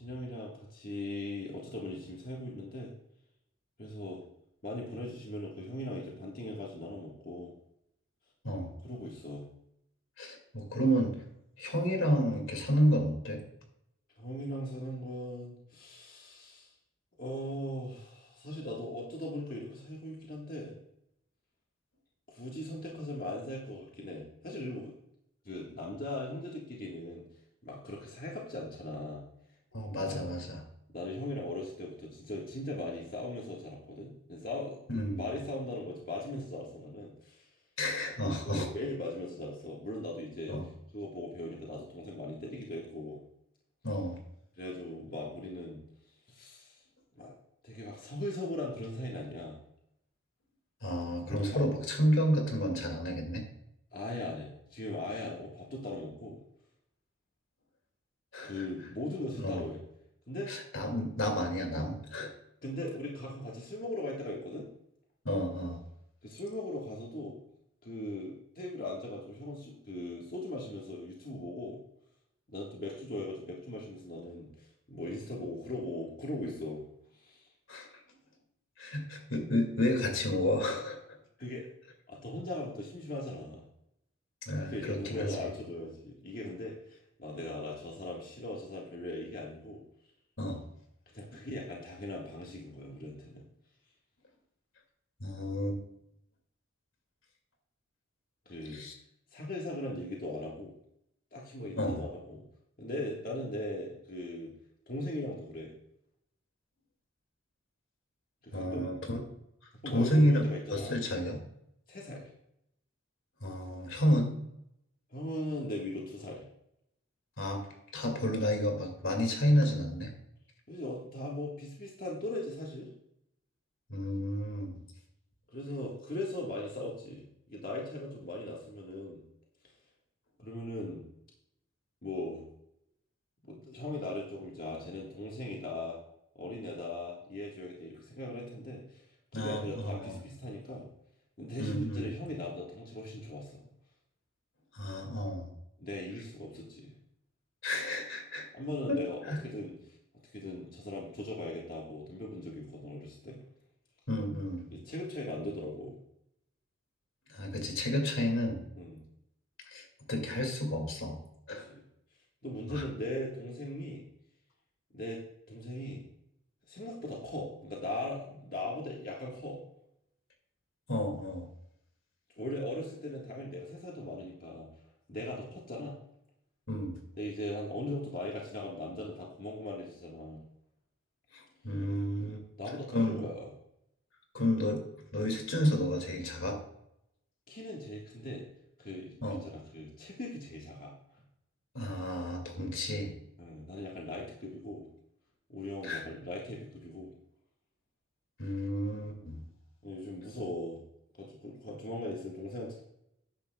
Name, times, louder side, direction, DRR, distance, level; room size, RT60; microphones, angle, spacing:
voice 1, 0.0-2.9 3.8-4.2 4.6-7.5 8.8-9.5 14.2-16.7 17.2-20.8 22.3-25.0 25.5-27.3 27.6-29.2 30.0-30.3 30.9-34.8 35.1-37.5 38.4-40.6 40.9-43.2 44.6-45.8 46.3-46.8 47.2-47.3 47.6-49.6 51.3-51.6 53.9-56.4 58.4-59.8 60.3-60.5 62.6-64.7 66.2-67.4 67.8-71.8 72.5-76.9 77.1-77.5 81.4-81.7 82.1-83.6 84.6-89.8 91.1-93.5 98.5-98.8 99.3-100.7 101.3-102.5 102.8-104.5 104.9-105.7 108.4-108.9 109.8-111.0 111.9-112.3 115.1-116.4 120.7-122.9 125.5-129.2 130.4-131.1 132.0-132.5 133.4-136.0 136.4-139.0 139.3-140.9 141.4-143.6 145.8-146.9 148.5-149.9 150.3-153.4 154.7-156.0 158.8-159.1 161.5-161.8 162.4-164.0 164.9-165.2 165.5-166.0 166.7-169.6 172.4-174.7 175.1-176.0 177.2-180.4 182.2-183.5 187.5-188.5 188.8-190.9 193.4-194.9 195.5-197.1 199.8-200.8 201.2-202.8, left 1 dB, 45° left, -2 dB, 1.6 m, -39 dB
voice 2, 10.2-11.2 11.6-13.4 29.7-30.6 34.9-35.2 37.8-38.7 40.5-40.6 43.8-44.2 50.8-53.4 58.3-58.7 59.4-59.6 60.5-62.3 65.2-65.8 77.7-77.9 78.8-81.0 84.5-85.5 90.4-90.6 95.2-95.8 98.7-98.9 101.8-102.0 108.5-109.2 109.9-110.4 110.7-111.4 113.4-114.4 117.4-117.6 117.9-120.1 123.9-124.8 139.3-140.2 141.6-142.1 144.7-145.5 147.6-148.5 148.9-149.0 149.3-149.4 154.1-154.6 157.3-158.6 159.7-161.2 161.5-161.7 162.7-162.9 170.9-171.5 176.7-177.0 181.3-182.4 182.9-183.2 184.3-184.8 185.1-186.6 189.2-189.4 191.7-193.2 195.8-196.1 198.4-199.4, equal, 75° left, 3 dB, 2.3 m, -31 dB
13.0 x 10.5 x 2.3 m, 0.75 s
head